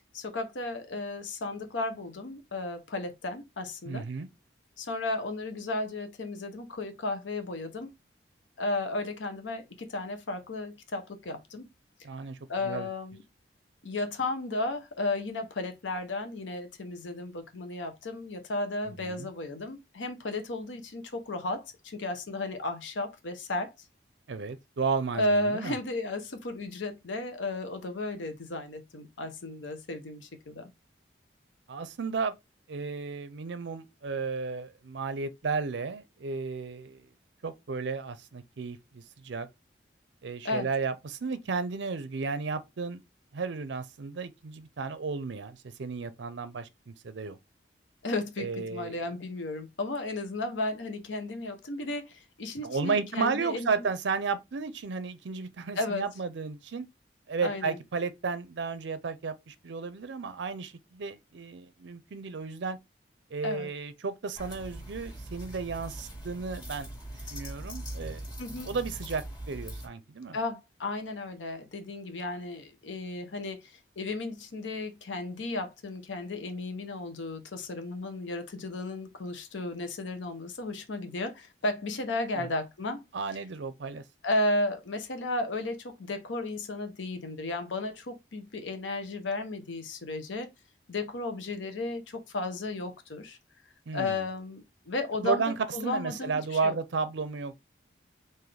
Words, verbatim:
Sokakta, eee, sandıklar buldum, eee, paletten Hı aslında. hı. Sonra onları güzelce temizledim, koyu kahveye boyadım. Eee, öyle kendime iki tane farklı kitaplık yaptım. Şahane, çok güzel bir Emm, fikir. yatağım da, eee, yine paletlerden, yine temizledim, bakımını yaptım. Yatağı Hı da hı. beyaza boyadım. Hem palet olduğu için çok rahat çünkü aslında, hani, ahşap ve sert. Evet, doğal malzeme, Eee, değil mi? hem de ya sıfır ücretle, eee, odamı öyle dizayn ettim aslında sevdiğim bir şekilde. Aslında, eee, minimum, eee, maliyetlerle, eee, çok böyle aslında keyifli, sıcak, eee, şeyler Evet. yapmışsın ve kendine özgü. Yani yaptığın her ürün aslında ikinci bir tane olmayan, işte, senin yatağından başka kimsede yok. Evet, büyük bir ihtimalle, Eee, yani, bilmiyorum ama en azından ben, hani, kendim yaptım. Bir de işin olma içine ihtimali kendi yok zaten. elim Sen yaptığın için, hani, ikinci bir tanesini Evet, yapmadığın için evet, belki aynen. paletten daha önce yatak yapmış biri olabilir ama aynı şekilde, eee, mümkün değil. O yüzden, Evet. eee, çok da sana özgü, seni de yansıttığını ben düşünüyorum. Eee, Hı hı. o da bir sıcaklık veriyor sanki, değil mi? Ah, aynen öyle. Dediğin gibi, yani, eee, hani, evimin içinde kendi yaptığım, kendi emeğimin olduğu, tasarımımın, yaratıcılığının konuştuğu nesnelerin olması hoşuma gidiyor. Bak, bir şey daha Hı. geldi aklıma. A, nedir o? Paylaşsana. Eee, mesela öyle çok dekor insanı değilimdir. Yani, bana çok büyük bir enerji vermediği sürece dekor objeleri çok fazla yoktur. Hımm. Emm, ve Dekordan odamda kastın ne kullanmadığım mesela? hiçbir şey Duvarda yok. tablo mu yok?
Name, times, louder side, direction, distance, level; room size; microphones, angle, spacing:
voice 1, 0.1-4.0 4.8-7.9 8.6-11.7 12.5-13.2 13.8-23.7 25.1-30.7 40.4-40.7 48.0-53.9 55.8-56.1 57.4-57.8 63.4-63.7 68.4-68.7 70.3-83.0 84.2-90.5 90.9-93.4 93.9-96.7, left 2 dB, 90° left, 0.8 m, -34 dB
voice 2, 3.9-4.3 12.0-12.4 12.6-12.9 19.0-19.3 24.3-25.8 31.7-32.3 32.7-37.1 37.4-39.5 40.2-43.0 43.3-47.4 48.4-49.0 52.6-56.9 57.3-62.8 63.3-66.9 67.3-68.3 68.6-70.4 82.3-82.5 83.1-84.0 93.9-94.2 95.2-97.6, right 4 dB, 75° right, 0.5 m, -33 dB
sound 1, 64.4-69.9, right 1 dB, 20° left, 1.7 m, -41 dB
3.9 x 2.6 x 3.3 m
head